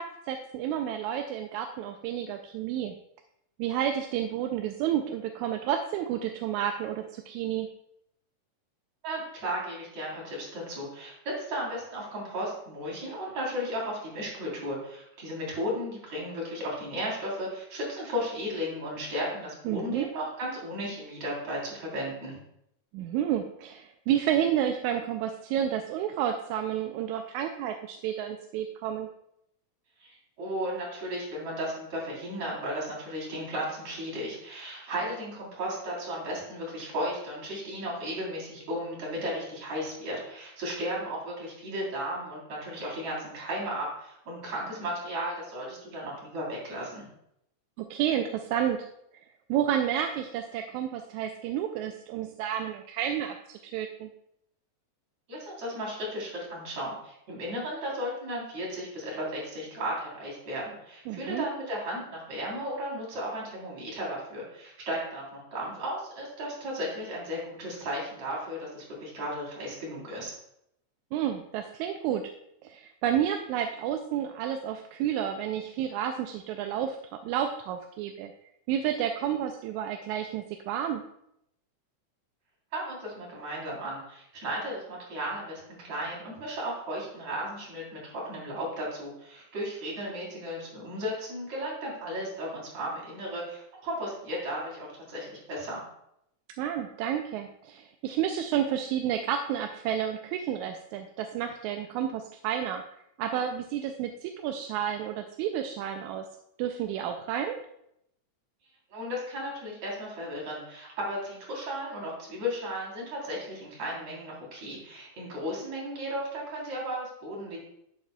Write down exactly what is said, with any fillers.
setzen immer mehr Leute im Garten auf weniger Chemie. Wie halte ich den Boden gesund und bekomme trotzdem gute Tomaten oder Zucchini? Ja, klar gebe ich dir ein paar Tipps dazu. Setz da am besten auf Kompost, Mulchen und natürlich auch auf die Mischkultur. Diese Methoden, die bringen wirklich auch die Nährstoffe, schützen vor Schädlingen und stärken das Mhm. Bodenleben auch ganz ohne Chemie dabei zu verwenden. Mhm. Wie verhindere ich beim Kompostieren, dass Unkraut sammeln und auch Krankheiten später ins Beet kommen? Und natürlich will man das lieber verhindern, weil das natürlich den Pflanzen schädigt. Halte den Kompost dazu am besten wirklich feucht und schichte ihn auch regelmäßig um, damit er richtig heiß wird. So sterben auch wirklich viele Samen und natürlich auch die ganzen Keime ab. Und krankes Material, das solltest du dann auch lieber weglassen. Okay, interessant. Woran merke ich, dass der Kompost heiß genug ist, um Samen und Keime abzutöten? Lass uns das mal Schritt für Schritt anschauen. Im Inneren, da sollten dann vierzig bis etwa sechzig Grad erreicht werden. Fühle dann Mhm. mit der Hand nach Wärme oder nutze auch ein Thermometer dafür. Steigt dann noch Dampf aus, ist das tatsächlich ein sehr gutes Zeichen dafür, dass es wirklich gerade heiß genug ist. Hm, das klingt gut. Bei mir bleibt außen alles oft kühler, wenn ich viel Rasenschicht oder Lauf, dra- Laub drauf gebe. Wie wird der Kompost überall gleichmäßig warm? Schauen wir uns das mal gemeinsam an. Schneide das Material am besten klein und mische auch feuchten Rasenschnitt mit trockenem Laub dazu. Durch regelmäßiges Umsetzen gelangt dann alles auch ins warme Innere und kompostiert dadurch auch tatsächlich besser. Ah, danke. Ich mische schon verschiedene Gartenabfälle und Küchenreste. Das macht den Kompost feiner. Aber wie sieht es mit Zitrusschalen oder Zwiebelschalen aus? Dürfen die auch rein? Nun, das kann natürlich erstmal verwirren, aber Zitrusschalen und auch Zwiebelschalen sind tatsächlich in kleinen Mengen noch okay. In großen Mengen jedoch, da können sie aber das Bodenleben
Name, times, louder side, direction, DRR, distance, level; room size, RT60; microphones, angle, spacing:
voice 1, 0.0-2.9 3.6-7.7 19.7-20.1 22.9-29.1 47.8-48.9 49.5-54.1 61.1-61.5 71.1-72.3 72.6-77.0 77.2-78.3 78.7-81.0 96.6-102.8 103.2-106.3 106.6-107.6, right 10 dB, 80° right, 5 dB, 1.9 m, -30 dB
voice 2, 9.0-22.4 30.0-47.0 55.3-70.3 82.7-95.8 108.9-117.6, equal, 60° right, -4 dB, 4.9 m, -35 dB
11.0 x 9.0 x 2.3 m, 0.77 s
omnidirectional pair, 3.5 m